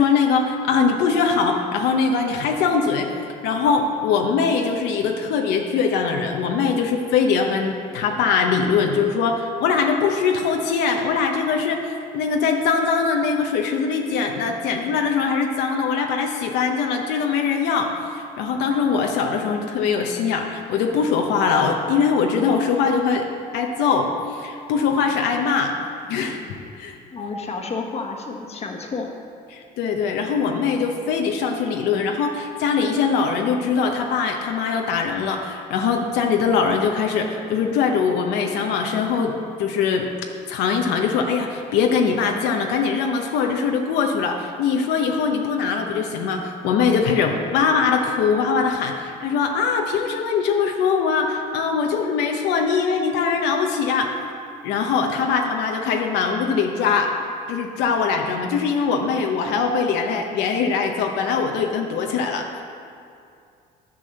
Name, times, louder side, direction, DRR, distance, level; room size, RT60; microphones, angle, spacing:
voice 1, 0.0-3.1 3.4-11.8 12.1-17.9 18.4-23.3 23.5-25.7 26.1-26.4 26.7-27.0 29.5-39.3 39.6-40.1 40.5-54.1 54.6-57.1 57.5-62.6, left 5 dB, 90° left, 2 dB, 0.9 m, -22 dB
voice 2, 27.1-29.1, left 4 dB, 40° left, 2 dB, 1.3 m, -30 dB
10.5 x 6.2 x 6.4 m, 2.4 s
cardioid pair, 110°, 17 cm